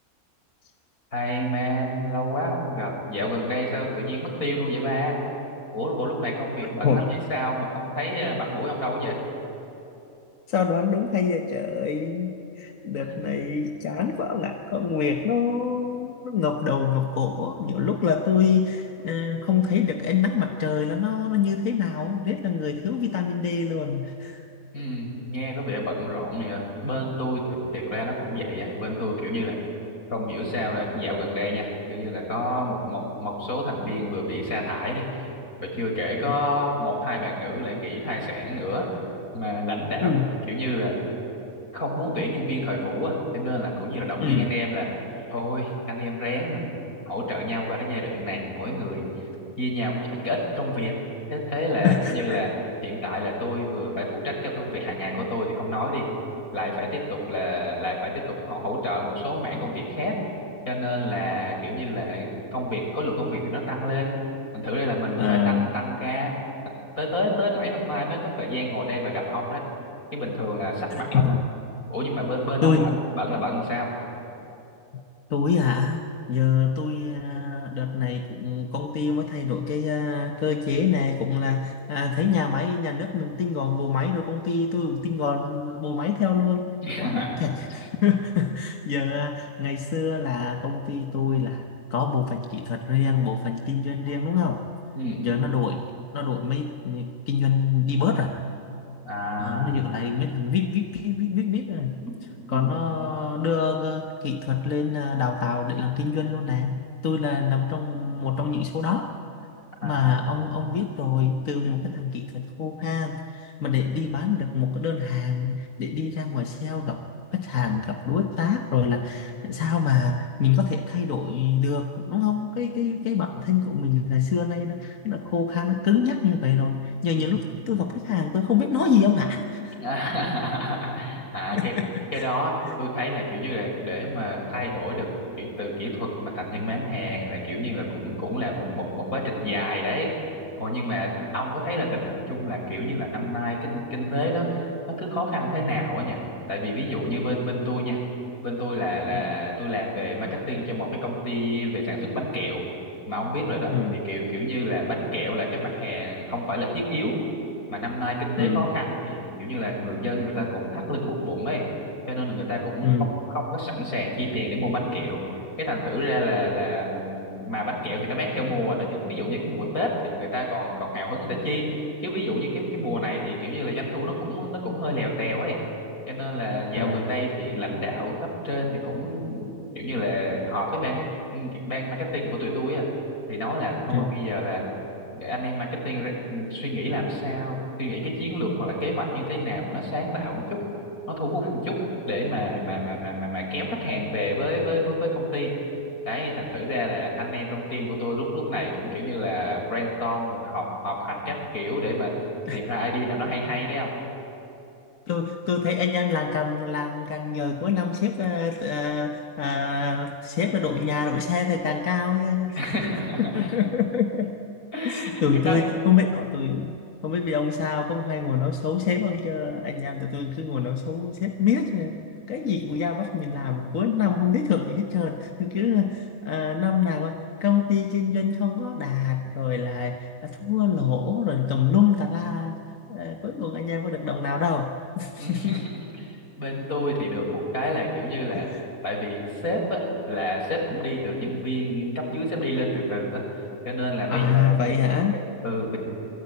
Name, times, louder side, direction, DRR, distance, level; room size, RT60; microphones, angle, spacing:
voice 1, 1.1-5.1 5.7-9.2 13.0-13.3 24.7-29.6 30.1-35.3 35.6-38.9 39.3-41.0 41.7-44.9 45.3-46.6 47.0-49.1 49.6-51.0 51.3-52.5 52.8-56.1 56.5-60.2 60.7-64.1 64.5-66.3 67.0-69.6 70.1-71.3 71.9-73.9 86.8-87.4 94.9-95.2 99.0-99.7 102.0-102.2 102.5-102.8 109.8-110.2 127.2-127.4 129.8-131.7 132.1-140.1 140.6-144.7 145.0-146.2 146.5-148.0 148.4-152.6 153.1-157.1 157.7-161.6 162.1-165.2 165.6-171.7 172.0-175.6 176.1-181.0 181.3-182.8 183.3-184.6 185.1-190.6 191.1-191.8 192.0-195.5 196.0-202.1 202.5-203.9 212.6-213.3 214.7-215.6 235.2-235.6 236.1-238.5 238.8-244.8 245.1-245.8, left 1 dB, 85° left, -1 dB, 6.8 m, -28 dB
voice 2, 10.5-24.4 36.3-36.4 40.0-40.4 44.2-44.5 51.8-52.4 65.2-65.8 71.1-71.5 72.6-73.0 75.3-86.7 87.0-94.7 95.2-95.9 96.1-98.4 99.4-102.0 102.5-109.1 109.8-117.0 117.3-129.8 131.5-132.3 132.6-132.7 149.1-149.3 153.7-154.0 158.4-158.7 162.8-163.2 176.7-177.1 183.9-184.2 202.5-202.6 205.1-212.6 213.2-214.3 214.8-216.8 217.0-222.0 222.3-232.6 232.9-235.6 238.3-238.6 244.1-245.2, left 7 dB, 65° left, 3 dB, 1.5 m, -25 dB
27.5 x 22.5 x 9.7 m, 2.8 s
omnidirectional pair, 1.5 m